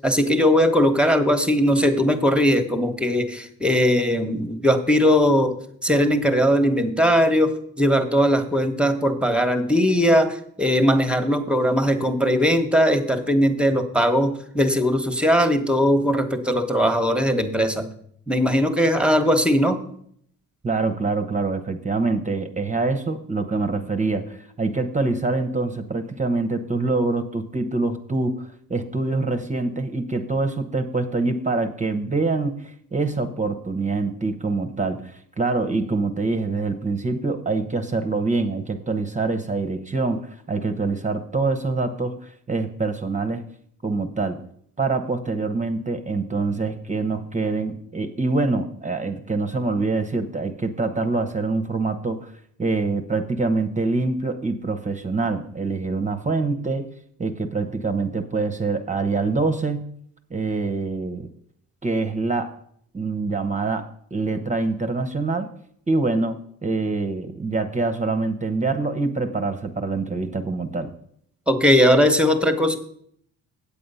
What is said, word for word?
Así que yo voy a colocar algo así, no sé, tú me corriges, como que eh, yo aspiro ser el encargado del inventario, llevar todas las cuentas por pagar al día, eh, manejar los programas de compra y venta, estar pendiente de los pagos del seguro social y todo con respecto a los trabajadores de la empresa. Me imagino que es algo así, ¿no? Claro, claro, claro, efectivamente, es a eso lo que me refería. Hay que actualizar entonces prácticamente tus logros, tus títulos, tus estudios recientes y que todo eso esté puesto allí para que vean esa oportunidad en ti como tal. Claro, y como te dije desde el principio, hay que hacerlo bien, hay que actualizar esa dirección, hay que actualizar todos esos datos eh, personales como tal, para posteriormente entonces que nos queden, eh, y bueno, eh, que no se me olvide decirte, hay que tratarlo de hacer en un formato eh, prácticamente limpio y profesional, elegir una fuente eh, que prácticamente puede ser Arial doce, eh, que es la mm, llamada letra internacional, y bueno, eh, ya queda solamente enviarlo y prepararse para la entrevista como tal. Ok, ahora esa es otra cosa.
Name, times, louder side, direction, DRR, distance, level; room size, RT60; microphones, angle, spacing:
voice 1, 0.0-5.6 5.8-17.9 18.3-19.8 71.5-72.8, equal, 5° right, 7 dB, 1.1 m, -19 dB
voice 2, 20.6-43.4 43.8-44.4 44.8-52.3 52.6-56.9 57.2-59.8 60.3-61.3 61.8-62.5 62.9-65.5 65.9-70.9, right 3 dB, 20° right, 7 dB, 0.8 m, -25 dB
8.6 x 7.7 x 5.5 m, 0.66 s
cardioid pair, 95°, 34 cm